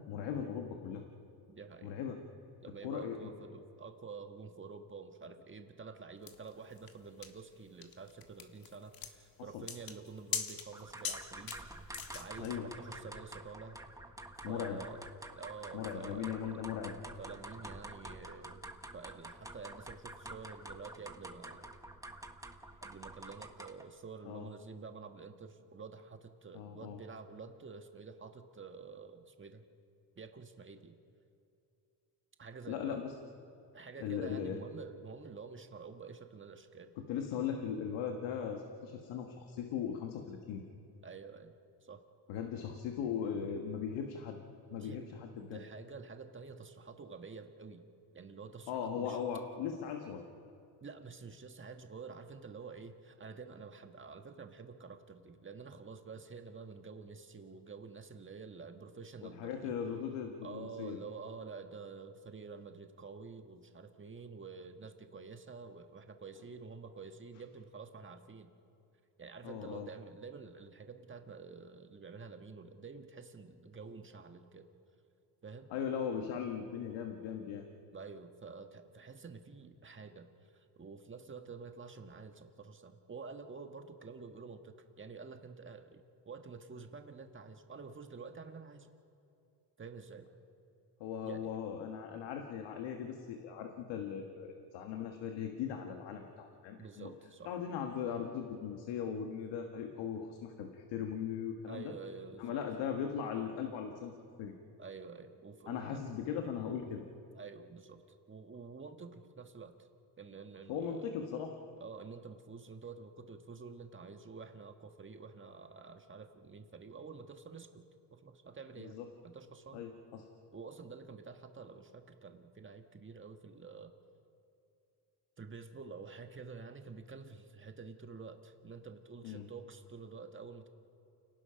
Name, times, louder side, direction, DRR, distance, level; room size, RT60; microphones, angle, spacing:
voice 1, 0.1-1.0 1.8-2.2 2.8-3.3 9.4-9.6 12.4-12.7 14.4-14.8 15.7-16.9 24.2-24.5 26.5-27.0 32.7-33.1 34.0-34.6 37.0-40.6 42.3-44.4 44.7-45.6 48.7-50.2 59.2-61.0 69.4-69.9 75.7-77.7 91.0-97.1 97.5-101.9 102.4-104.1 104.4-104.5 105.7-107.0 110.7-111.5 118.8-119.1 119.7-120.3 129.2-129.5, left 8 dB, 90° left, 4 dB, 1.6 m, -39 dB
voice 2, 1.5-2.0 2.6-11.7 12.1-13.8 14.4-15.0 15.4-16.4 17.2-18.7 18.9-21.7 22.8-29.6 30.2-31.0 32.4-33.0 33.7-36.9 41.0-41.5 41.8-42.0 44.7-47.8 48.1-49.2 50.8-59.7 60.4-68.5 69.2-74.7 75.4-75.7 77.9-88.9 89.8-90.3 91.2-91.6 96.8-97.5 101.7-102.6 104.8-106.0 107.4-108.0 108.3-109.8 110.2-111.2 111.8-117.8 118.1-119.9 120.5-123.9 125.4-130.7, right 5 dB, 25° right, 6 dB, 1.6 m, -49 dB
sound 1, 6.3-12.5, left 7 dB, 50° left, 1.9 m, -42 dB
sound 2, 10.7-23.9, right 1 dB, 5° right, 1.3 m, -49 dB
29.0 x 19.0 x 5.8 m, 2.6 s
cardioid pair, 95°, 44 cm